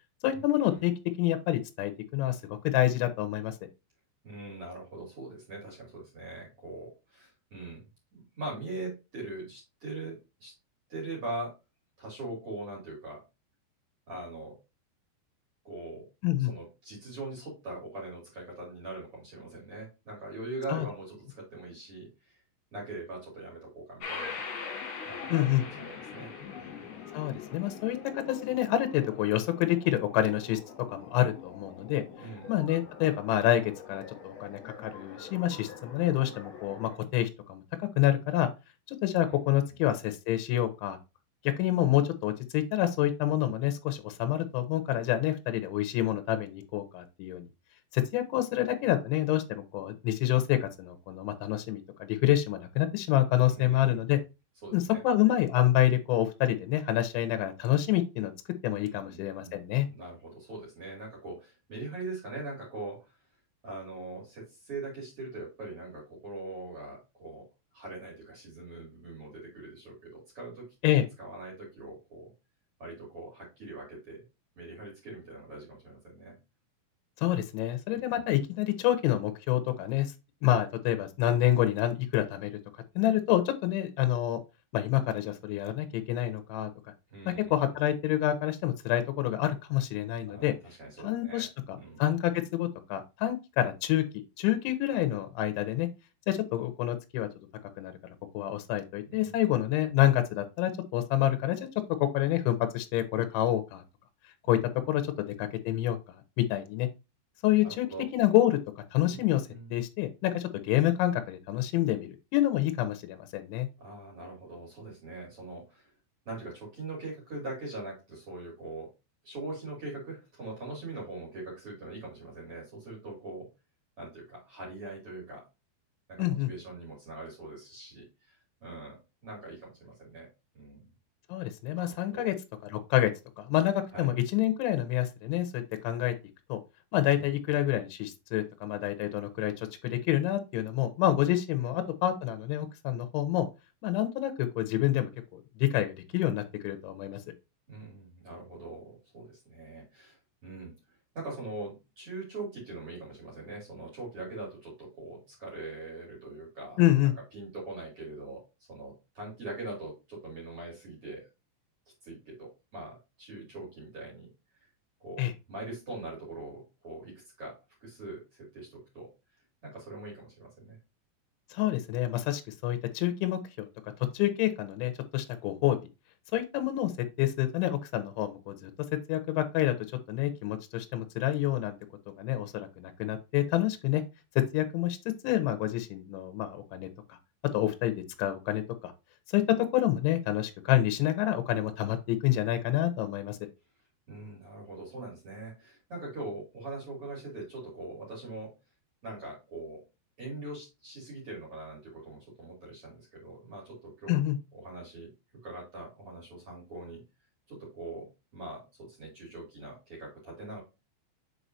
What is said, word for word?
そういったものを定期的にやっぱり伝えていくのはすごく大事だと思います。うん、なるほど、そうですね。確かにそうですね。こう、うん。まあ、見えてる、知ってる知ってれば、多少こうなんていうか、あの、こう、そうんうん。の実情に沿ったお金の使い方になるのかもしれませんね。なんか余裕があれそうばもうちょっとですね。使ってもいいし、なければちょっとやめとこうかみたいな、あの、うんうん。なるかもしれないですね。そうですね。まあ、そういった形でね、ある程度こう予測できるお金の支出とかもあると思うので、うん。まあね、例えばまあ来月からちょっとお金かかるし、まあ、支出もね、どうしてもこう、まあ、固定費とかも高くなるから、ちょっとじゃあここの月は節制しようかとか、逆にもうもうちょっと落ち着いたらそういったものもね、少し収まると思うから、じゃあね、ふたりで美味しいもの食べに行こうかっていうように、節約をするだけだとね、どうしてもこう日常生活のこの、まあ、楽しみとかリフレッシュもなくなってしまう可能性もあるので、うん、そうですね。そこはうまい塩梅でこうお二人でね、話し合いながら楽しみっていうのを作ってもいいかもしれませんね。なるほど、そうですね。なんかこう、メリハリですかね。なんかこう、あの、節制だけしてるとやっぱりなんか心がこう、晴れないというか沈む部分も出てくるでしょうけど、使う時とええ。使わない時をこう、割とこうはっきり分けて、メリハリつけるみたいなのが大事かもしれませんね。そうですね。それでまたいきなり長期の目標とかね、すまあ、例えば何年後になんいくら貯めるとかってなると、ちょっとね、あの、まあ、今からじゃあそれやらなきゃいけないのかとか、まあ、結構うん。働いてる側からしても辛いところがあるかもしれないのああ、で、確かにそうです半年ね。とかうん。さんかげつごとか、短期から中期、中期ぐらいの間でね、じゃあちょっとこの月はちょっと高くなるからここは抑えといて、最後のね、何月だったらちょっと収まるから、じゃあちょっとここでね、奮発してこれ買おうかとか、こういったところちょっと出かけてみようかみたいにね、そういうなるほど。中期的なゴールとか楽しみを設うん。定して、なんかちょっとゲーム感覚で楽しんでみるっていうのもいいかもしれませんね。ああ、なるほど、そうですね。その、なんていうか貯金の計画だけじゃなくて、そういうこう、消費の計画、その楽しみの方も計画するっていうのはいいかもしれませんね。そうするとこう、なんていうか、張り合いというか、なんかモチベーうんうん。ションにもつながりそうですし、うん、なんかいいかもしれませんね。うん、そうですね。まあ、3なるほど。ヶ月とかろっかげつとか、まあ、長くてはい。もいちねんくらいの目安でね、そうやって考えていくと、まあ、だいたいいくらぐらいの支出とか、まあ、だいたいどのくらい貯蓄できるなっていうのも、まあ、ご自身も、あとパートナーのね、奥さんの方も、まあ、なんとなくこう自分でも結構理解ができるようになってくると思います。うん、なるほど、そうですね。うん。なんかその、中長期っていうのもいいかもしれませんね。その長期だけだとちょっとこう疲れるというか、うんうん。なんかピンとこないけれど、その短期だけだとちょっと目の前すぎてきついけど、まあ中長期みたいに、こええ。うマイルストーンになるところをこういくつか複数設定しておくと、なんかそれもいいかもしれませんね。そうですね。まさしくそういった中期目標とか途中経過のね、ちょっとしたご褒美、そういったものを設定するとね、奥さんの方もこうずっと節約ばっかりだとちょっとね、気持ちとしても辛いよなんてことがね、おそらくなくなって、楽しくね、節約もしつつ、まあ、ご自身の、まあ、お金とか、あとお二人で使うお金とか、そういったところもね、楽しく管理しながらお金も貯まっていくんじゃないかなと思います。うん、なるほど、そうなんですね。なんか今日お話をお伺いしてて、ちょっとこう、私もなんかこう、遠慮ししすぎてるのかななんていうこともちょっと思ったりしたんですけど、まあちょっと今日うんうん。お話、伺ったお話を参考に、ちょっとこう、まあそうですね、中長期な計画立てな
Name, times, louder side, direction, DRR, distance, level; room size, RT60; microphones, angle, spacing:
voice 1, 0.2-0.9 1.2-2.4 2.6-3.5 16.2-16.5 20.7-20.9 25.3-25.6 27.1-30.6 30.9-32.0 32.5-37.6 38.0-38.5 38.9-41.0 41.4-47.5 47.9-54.2 54.7-58.3 58.6-59.9 70.8-71.1 77.2-80.1 80.4-82.5 83.0-84.4 84.7-86.7 87.3-90.5 91.0-94.0 94.4-95.9 96.3-97.3 97.8-97.9 98.3-101.6 102.0-103.8 104.5-104.6 104.9-106.0 106.4-106.9 107.4-107.9 108.1-109.4 109.7-113.7 126.2-126.5 131.3-132.3 132.7-133.1 133.4-136.1 136.5-136.6 136.9-139.5 139.8-143.5 143.8-147.2 156.8-157.1 165.2-165.3 171.5-173.7 174.1-175.8 176.3-178.7 179.1-179.7 180.1-181.7 182.2-184.0 184.4-185.0 185.2-187.2 187.5-188.9 189.3-193.4 204.1-204.4, left 13 dB, 75° left, 8 dB, 3.0 m, -27 dB
voice 2, 4.2-7.9 8.1-10.5 10.9-11.5 12.0-13.2 14.1-14.6 15.6-16.1 16.4-22.4 22.7-24.4 25.0-26.8 32.2-32.5 53.5-53.8 54.6-55.0 58.9-59.6 59.9-63.1 63.6-67.4 67.7-70.7 71.2-72.3 72.8-74.2 74.6-76.4 78.3-78.5 87.1-87.4 90.3-91.5 91.8-92.0 99.0-99.3 107.6-108.0 109.1-109.2 109.5-109.7 113.8-115.9 116.2-118.9 119.2-123.5 124.0-125.4 126.1-129.0 129.2-130.3 130.5-130.9 131.8-131.9 132.1-132.3 133.9-134.1 137.2-137.5 147.7-150.2 150.4-150.7 151.1-158.4 158.7-161.2 162.0-164.3 165.0-167.5 167.8-169.1 169.6-170.8 194.1-198.5 199.0-199.8 200.2-204.2 204.5-205.1 205.4-207.0 207.5-210.6, right 2 dB, 35° right, -4 dB, 3.2 m, -42 dB
sound 1, 24.0-37.0, left 6 dB, 60° left, 3.3 m, -43 dB
7.4 x 4.8 x 2.7 m, 0.26 s
omnidirectional pair, 5.9 m